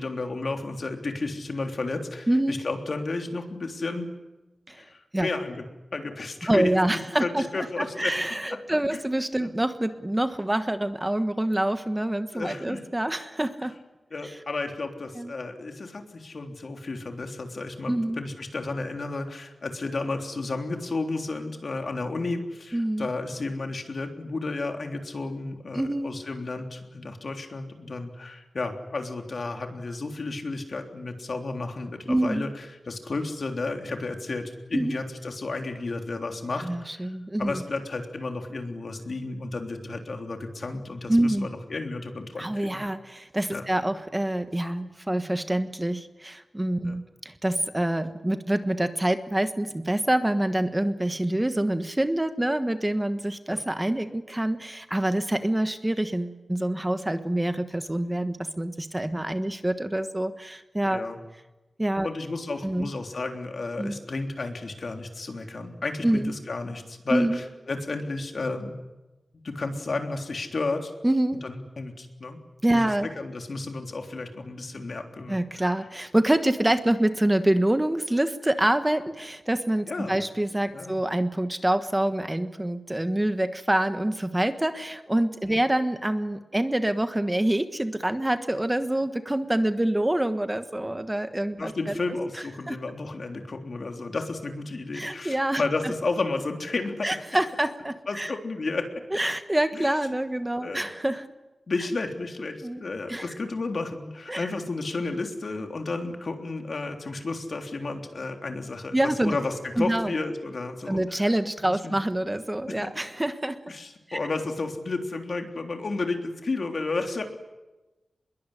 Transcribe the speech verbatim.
dann da rumlaufen und se wirklich sich jemand verletzt. Ich Mhm. glaube, dann wäre ich noch 'n bisschen Ja. mehr ange angepisst Oh ja. gewesen, könnte ich mir vorstellen. Da wirst du bestimmt noch mit noch wacheren Augen rumlaufen, ne, wenn's so weit ist, ja. Ja, aber ich glaube, das, Ja. äh es es hat sich schon so viel verbessert, sage ich mal. Wenn Mhm. ich mich daran erinnere, als wir damals zusammengezogen sind, äh, an der Uni, Mhm. da ist eben meine Studentenbude ja eingezogen, äh, Mhm. aus ihrem Land nach Deutschland und dann ja, also, da hatten wir so viele Schwierigkeiten mit Saubermachen Mhm. mittlerweile. Das Gröbste, ne ich habe ja erzählt, irgendwie hat Mhm. sich das so eingegliedert, wer was macht, Ah, schön. aber es Mhm. bleibt halt immer noch irgendwo was liegen und dann wird halt darüber gezankt und das müssen wir Mhm. noch irgendwie unter Kontrolle Oh kriegen. ja, das ist Ja. ja auch, äh, ja, voll verständlich. Hm, Ja. das, äh, mit wird mit der Zeit meistens besser, weil man dann irgendwelche Lösungen findet, ne, mit denen man sich Ja. besser einigen kann. Aber das ist ja immer schwierig in so 'nem Haushalt, wo mehrere Personen werden, dass man sich da immer einig wird oder so. Ja, Ja. ja. Und ich muss auch muss Mhm. auch sagen, äh, Mhm. es bringt eigentlich gar nichts zu meckern. Eigentlich bringt Mhm. es gar nichts, weil Mhm. letztendlich, ähm, du kannst sagen, was dich stört und Mhm. dann Punkt, ne? Dieses Ja. Meckern, das müssen wir uns auch vielleicht noch 'n bisschen mehr Ja, abgewöhnen. klar. Man könnte vielleicht noch mit so 'ner Belohnungsliste arbeiten, dass man zum Ja, Beispiel sagt, ja. so ein Punkt Staubsaugen, ein Punkt, äh, Müll wegfahren und so weiter. Und wer Mhm. dann am Ende der Woche mehr Häkchen dran hatte oder so, bekommt dann 'ne Belohnung oder so oder Nach irgendwas dem Film Nettes. aussuchen, den wir am Wochenende gucken oder so. Das ist 'ne gute Idee, Ja. weil das ist auch immer so 'n Thema. Was gucken wir? Ja klar, ne, genau. Ja. Nicht schlecht, nicht schlecht. Ja, Mhm. ja, das könnte man machen. Einfach so 'ne schöne Liste und dann gucken, äh, zum Schluss darf jemand, äh, eine Sache Ja, was so 'ne oder was gekocht genau, wird oder so 'ne so. Challenge draus machen oder so, ja. Boah, das ist aufs Blitzeblank, wenn man unbedingt ins Kino will oder so.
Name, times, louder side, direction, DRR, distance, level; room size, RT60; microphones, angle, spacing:
voice 1, 0.0-4.1 4.8-5.7 5.9-8.1 8.5-8.6 8.9-9.0 9.4-9.5 12.3-12.8 14.1-37.1 37.4-42.8 43.5-43.6 46.8-47.0 53.5-53.6 60.9-61.2 62.0-68.7 69.4-70.9 71.4-72.4 72.7-75.4 79.9-80.2 80.7-81.0 85.5-85.6 91.6-97.2 98.1-99.0 99.7-99.9 100.6-100.9 101.7-111.3 111.6-111.9 112.7-112.9 113.7-117.3, left 3 dB, 55° left, 4 dB, 3.5 m, -32 dB
voice 2, 6.4-13.7 15.1-15.3 17.9-18.2 22.7-23.1 25.7-26.1 32.1-32.5 34.7-34.9 36.6-37.6 41.1-41.5 42.4-61.0 61.8-62.1 62.6-62.9 63.8-64.0 66.0-66.3 67.1-67.4 71.0-71.4 72.6-73.1 75.3-91.9 92.7-92.8 94.9-95.6 97.0-98.3 99.1-101.2 102.6-102.8 103.1-103.3 104.3-104.5 108.9-109.4 109.8-110.1 110.9-113.6 114.1-114.2, right 1 dB, 15° right, 9 dB, 1.3 m, -26 dB
25.5 x 22.0 x 10.0 m, 1.1 s
wide cardioid pair, 115°, 0 cm